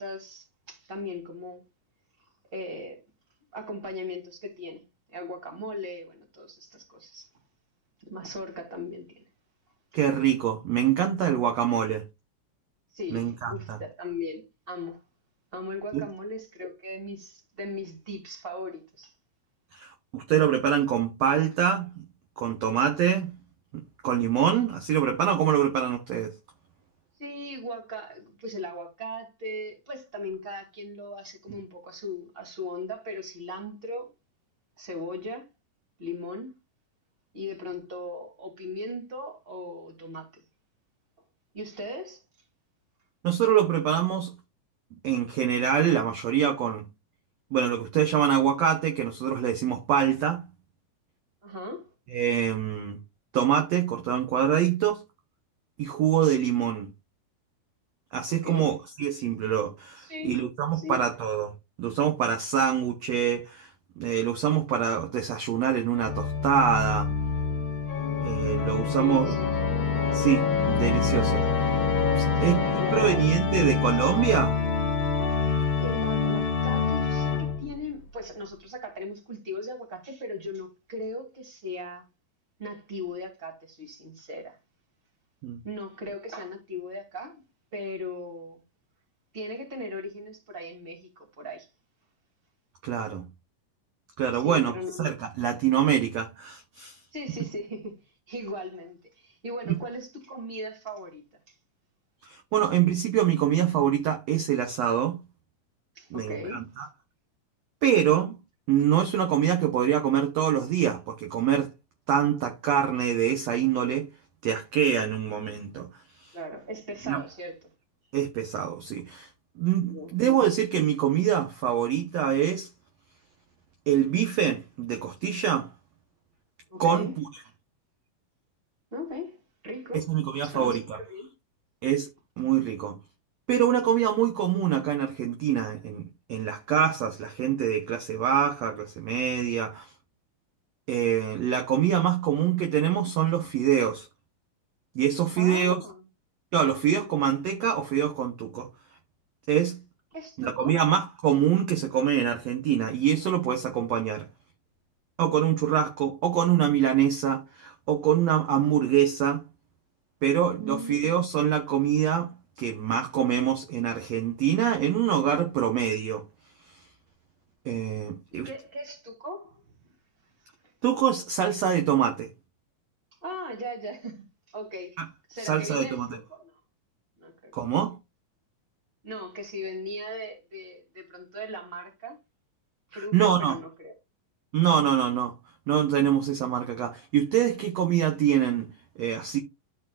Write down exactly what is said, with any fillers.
estas también como eh, acompañamientos que tiene. El guacamole, bueno, todas estas cosas. Mazorca también tiene. Qué rico, me encanta el guacamole. Sí, me encanta. Uf, también amo. Amo el guacamole, es creo que de mis, de mis dips favoritos. ¿Ustedes lo preparan con palta, con tomate, con limón? ¿Así lo preparan o cómo lo preparan ustedes? Sí, guaca, pues el aguacate, pues también cada quien lo hace como un poco a su, a su onda, pero cilantro, cebolla, limón y de pronto o pimiento o tomate. ¿Y ustedes? Nosotros lo preparamos en general, la mayoría con, bueno, lo que ustedes llaman aguacate, que nosotros le decimos palta, Ajá. eh, tomate cortado en cuadraditos y jugo de limón. Así es Ok. como, así de simple, lo, y lo Sí, usamos sí. para todo. Lo usamos para sándwiches, eh, lo usamos para desayunar en una tostada, eh, lo usamos, Delicioso. sí, delicioso. ¿Es es proveniente de Colombia? El aguacate, yo sé que tienen, pues nosotros acá tenemos cultivos de aguacate, pero yo no creo que sea nativo de acá, te soy sincera. Mm. No creo que sea nativo de acá, pero tiene que tener orígenes por ahí en México, por ahí. Claro, claro, Sí, bueno, pero no. cerca, Latinoamérica. Sí, sí, sí, igualmente. Y bueno, ¿cuál es tu comida favorita? Bueno, en principio mi comida favorita es el asado, me Ok, encanta, pero no es una comida que podría comer todos los días, porque comer tanta carne de esa índole te asquea en un momento. claro, es pesado, No, ¿cierto? es pesado, sí. Mm, Sí. Debo decir que mi comida favorita es el bife de costilla Ok, con puré. ok, rico, Esa es mi comida suena favorita. súper bien. Es muy rico. Pero una comida muy común acá en Argentina, en, en las casas, la gente de clase baja, clase media, eh, la comida más común que tenemos son los fideos. Y esos fideos, Ah, claro, los fideos con manteca o fideos con tuco. Es ¿qué es la comida tuco? más común que se come en Argentina. Y eso lo puedes acompañar o con un churrasco, o con una milanesa, o con una hamburguesa. Pero los Mm, fideos son la comida que más comemos en Argentina en un hogar promedio. Eh, ¿Y qué, qué es tuco? tuco es salsa de tomate. Ah, ya, ya. Ok. Ah, ¿Será que salsa de viene el tomate. tuco? No, no creo que no. ¿Cómo? No, que si venía de, de, de pronto de la marca fruta, No, pero no. no creo. No, no, no, no. No tenemos esa marca acá. ¿Y ustedes qué comida tienen? Eh, así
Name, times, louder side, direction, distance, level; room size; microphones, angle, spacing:
voice 1, 0.0-1.6 2.5-3.0 3.5-4.8 5.1-7.3 8.1-9.2 12.9-14.4 14.7-15.0 15.5-19.1 27.2-34.1 34.8-35.5 36.0-36.5 37.3-40.4 41.5-42.2 51.4-51.9 58.3-58.7 60.0-60.4 60.7-61.0 68.9-69.6 72.3-73.7 75.3-82.0 82.6-84.6 85.6-87.4 87.7-88.6 89.3-91.7 94.3-95.2 95.4-95.6 97.1-98.0 98.3-101.2 101.5-101.6 106.0-106.7 116.3-117.6 119.9-120.1 126.7-127.1 128.9-130.1 130.4-131.3 145.4-146.1 150.1-150.8 160.6-161.1 168.3-169.6 173.2-175.0 175.3-176.5 177.2-177.5 179.0-182.2 182.9-183.9, left 1 dB, 20° right, 2.1 m, -38 dB
voice 2, 9.9-12.0 13.1-13.6 15.9-16.0 19.7-22.0 22.4-23.4 23.7-26.3 43.2-44.3 45.0-46.9 47.5-50.5 52.1-53.0 53.3-55.0 55.8-56.9 58.1-63.7 64.0-67.1 68.2-69.3 70.1-71.4 72.2-72.6 72.9-74.6 85.4-85.6 92.8-93.3 94.2-94.7 95.0-97.0 99.7-99.8 102.2-105.2 106.1-106.9 107.8-108.4 108.7-111.7 112.1-114.1 114.4-115.9 116.2-116.4 117.1-117.2 118.1-119.3 119.6-122.7 123.9-125.7 126.8-127.2 129.9-131.0 131.8-132.1 132.4-133.0 133.5-139.9 140.9-144.1 145.0-145.8 146.5-148.7 149.5-149.8 150.4-154.3 155.2-159.4 160.2-162.3 162.6-166.2 167.7-168.5 170.8-172.3 175.0-175.1 175.4-176.1 177.5-178.0 183.1-183.6 184.5-185.3 185.7-188.7 189.0-189.4, right 10 dB, 65° right, 1.8 m, -25 dB
Organ, 66.0-77.8, left 5 dB, 45° left, 2.0 m, -26 dB
13.0 x 4.6 x 2.3 m
omnidirectional pair, 4.0 m